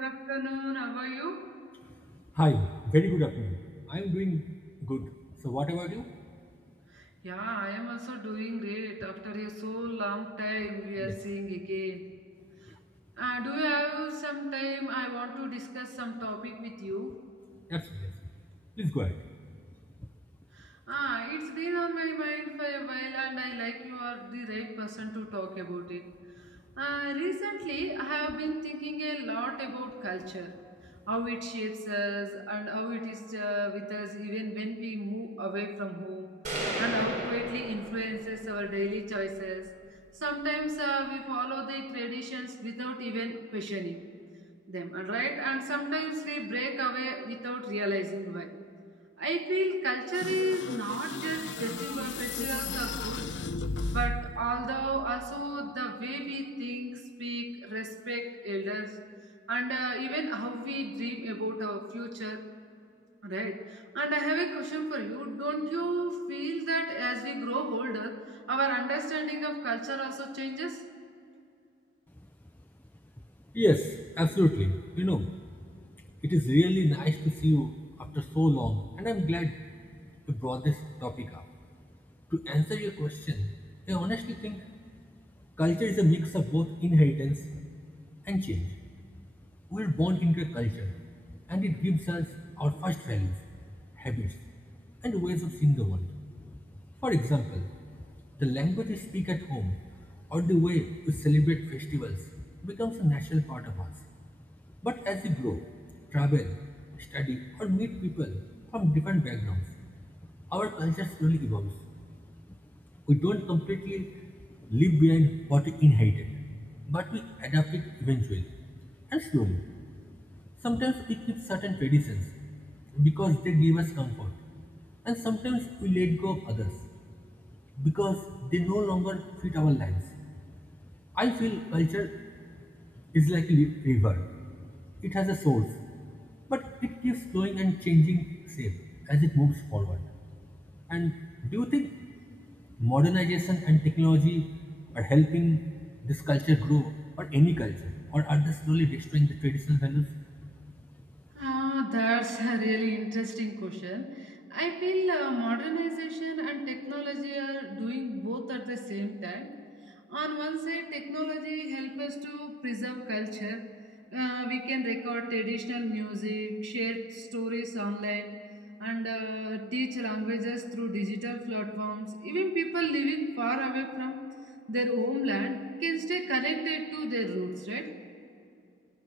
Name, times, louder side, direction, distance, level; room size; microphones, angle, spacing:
voice 1, 0.0-1.5 7.2-12.1 13.2-17.2 20.6-26.1 26.8-30.6 31.1-36.3 36.8-39.7 40.2-44.0 44.7-48.6 49.2-53.3 53.8-59.0 59.5-62.4 63.2-68.2 68.5-70.8 151.4-159.5 160.1-163.6 164.1-168.3 168.8-174.2 174.7-177.9, right 1 dB, 85° right, 1.8 m, -32 dB
voice 2, 2.3-3.6 3.9-4.4 4.9-5.1 5.4-6.1 11.0-11.1 17.7-18.1 18.8-19.2 73.5-75.3 76.2-77.7 78.0-79.5 80.3-81.4 82.3-83.5 83.9-84.7 85.6-87.4 88.2-88.7 89.7-90.9 91.5-92.3 92.6-93.3 94.0-94.4 95.0-96.0 97.0-97.7 98.4-99.8 100.3-102.2 102.6-103.9 104.8-105.6 106.1-106.6 106.9-108.4 108.7-109.7 110.5-111.7 113.1-114.1 114.7-116.3 116.9-118.5 119.1-119.6 120.6-122.3 122.9-124.3 125.0-126.7 127.8-130.1 131.1-132.1 133.1-134.2 135.0-135.7 136.5-138.8 139.1-140.0 140.9-141.1 141.4-141.9 142.8-144.5 144.9-145.6 146.0-146.9 147.2-150.1, left 1 dB, 10° left, 0.5 m, -27 dB
sound 1, 36.4-38.4, right 1 dB, 40° right, 5.1 m, -34 dB
sound 2, 50.1-54.5, left 3 dB, 80° left, 0.8 m, -35 dB
29.5 x 18.5 x 6.8 m
head